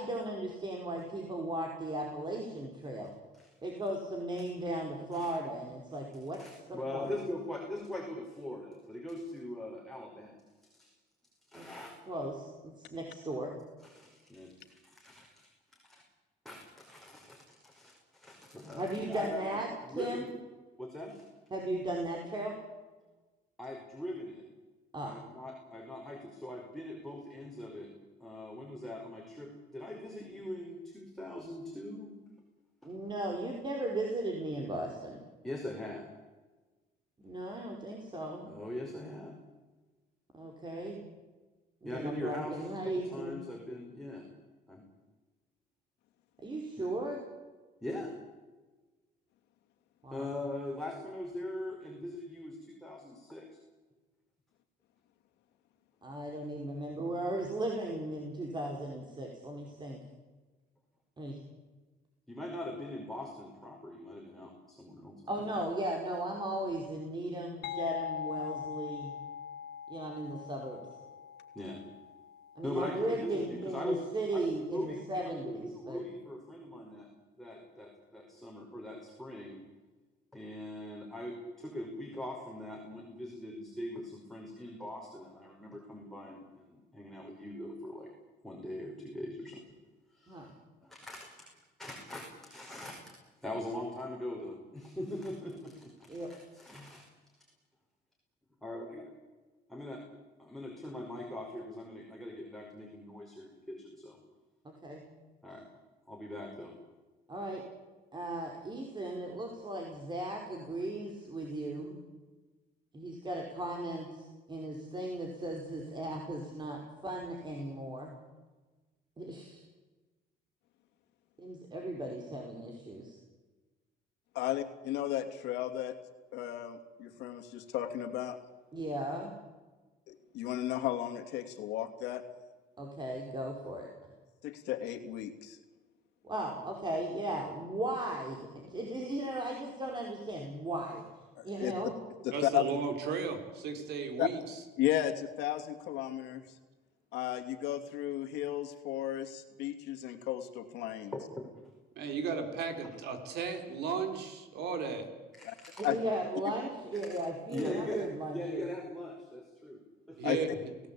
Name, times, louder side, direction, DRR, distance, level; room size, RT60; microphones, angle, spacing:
voice 1, 0.0-3.1 3.6-6.4 6.7-7.1 11.5-11.6 12.1-13.5 18.7-20.3 21.5-22.6 24.9-25.2 32.8-35.2 37.2-38.5 40.3-41.0 41.8-43.4 46.4-47.3 50.0-50.3 56.0-60.0 61.2-61.4 65.3-69.1 69.9-70.8 72.5-76.0 90.3-90.5 96.1-96.3 96.7-96.8 104.8-105.0 107.3-107.6 108.1-112.0 112.9-118.1 119.2-119.6 121.4-123.2 128.7-129.3 132.8-133.9 136.2-141.0 141.4-142.0 155.8-158.6, right 1 dB, 25° right, 1 dB, 4.9 m, -37 dB
voice 2, 6.4-10.4 10.7-10.9 11.5-11.9 13.8-15.5 15.8-16.0 16.4-19.4 19.9-20.3 20.8-21.2 23.6-24.4 25.0-27.9 28.2-32.1 32.8-32.9 35.4-36.1 38.4-39.4 41.9-44.3 44.7-44.8 46.8-46.9 47.8-48.1 50.1-53.5 62.3-65.2 71.6-71.8 72.6-74.0 74.3-77.1 77.4-79.6 80.3-88.1 88.4-89.6 90.1-90.6 90.8-91.5 91.8-93.1 93.4-97.0 98.6-99.0 99.7-100.0 100.4-104.2 105.4-105.6 106.1-106.8 151.1-151.5 155.4-155.9 156.9-157.2 157.5-158.0 158.3-159.8 160.1-160.4, left 1 dB, ahead, -1 dB, 5.6 m, -41 dB
sound 1, 67.6-73.1, left 8 dB, 70° left, 1.7 m, -42 dB
voice 3, 124.3-125.9 126.3-128.4 130.1-132.2 134.4-135.6 141.4-141.7 142.2-142.6 144.2-144.3 144.8-146.4 147.1-151.1 155.4-155.5 155.8-156.0 160.2-160.4, left 13 dB, 90° left, 6 dB, 2.8 m, -34 dB
voice 4, 142.3-144.6 152.0-155.1 160.2-160.7, right 5 dB, 75° right, 7 dB, 4.4 m, -35 dB
29.5 x 17.5 x 8.7 m, 1.3 s
cardioid pair, 110°, 17 cm